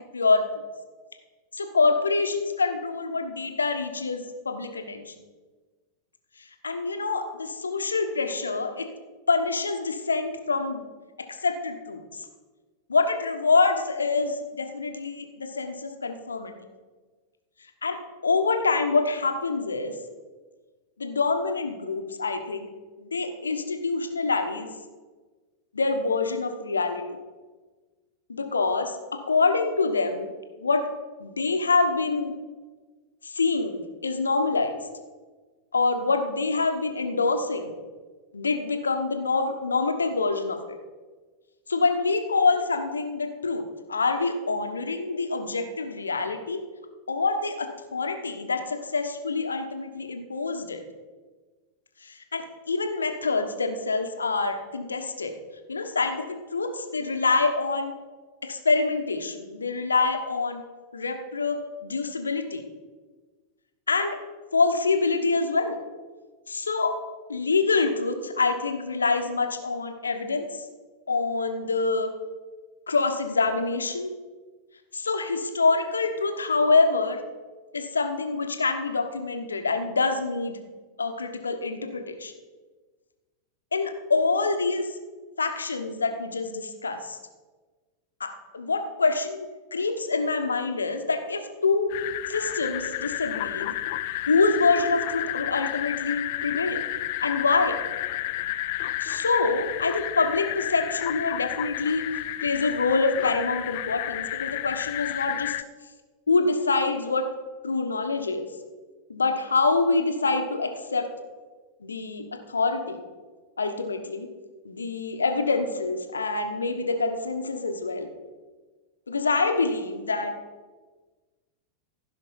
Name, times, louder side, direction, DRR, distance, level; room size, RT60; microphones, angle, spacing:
voice 1, 0.1-0.5 1.5-5.1 6.4-8.9 9.3-10.9 11.3-12.3 12.9-16.5 17.8-19.9 21.0-22.7 23.0-24.7 25.7-27.0 28.3-29.0 29.3-30.3 30.6-30.8 31.2-32.3 33.2-34.8 35.7-37.7 38.3-40.8 41.7-43.6 43.9-46.6 47.1-50.8 52.0-55.3 55.7-57.9 58.4-60.6 60.9-62.6 63.9-64.2 64.5-65.8 66.5-66.9 67.3-70.7 71.1-72.1 72.9-74.1 74.9-77.2 77.7-80.6 81.0-82.3 83.7-84.9 85.4-87.2 88.2-89.5 89.7-91.9 92.3-93.7 94.3-96.8 97.2-97.8 99.0-102.0 102.4-105.6 106.3-107.2 107.6-108.5 109.1-111.1 111.8-113.0 113.6-114.3 114.6-118.1 119.1-120.3, left 4 dB, 75° left, 6 dB, 1.2 m, -26 dB
sound 1, 91.9-105.6, left 14 dB, 50° left, 0.4 m, -31 dB
15.0 x 5.9 x 5.7 m, 1.3 s
figure-of-eight pair, 90°, 0 cm